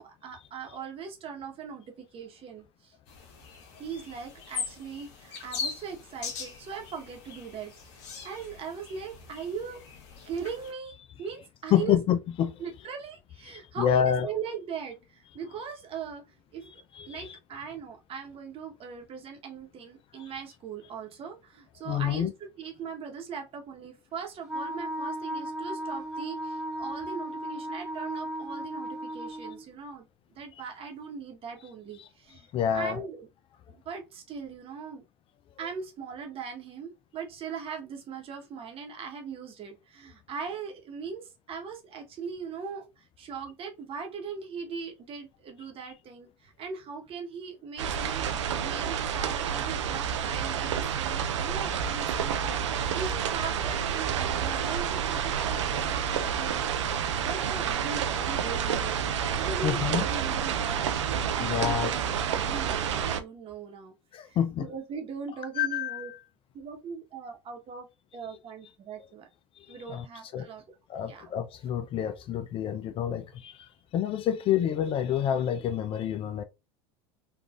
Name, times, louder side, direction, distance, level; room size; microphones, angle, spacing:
voice 1, 0.0-2.9 3.8-9.8 10.2-12.0 12.6-16.2 16.5-22.3 22.6-30.1 30.3-32.5 32.7-33.3 33.7-35.0 35.6-52.6 52.9-59.0 59.3-60.8 61.3-64.0 64.3-66.1 66.5-67.9 68.1-69.3 69.7-70.6 71.0-71.3, right 6 dB, 40° right, 1.0 m, -40 dB
sound 1, 3.1-10.7, left 5 dB, 65° left, 1.0 m, -41 dB
voice 2, 11.7-12.5 13.8-14.3 17.0-17.4 21.9-22.3 32.5-33.0 59.6-60.0 61.4-61.9 64.1-64.7 65.6-66.1 69.9-70.1 70.3-70.5 70.9-76.4, left 9 dB, 40° left, 0.4 m, -28 dB
Wind instrument woodwind instrument, 24.5-29.6, right 1 dB, 5° right, 1.3 m, -35 dB
sound 2, 47.8-63.2, right 8 dB, 85° right, 0.4 m, -29 dB
3.5 x 2.4 x 2.3 m
hypercardioid pair, 85°, 15 cm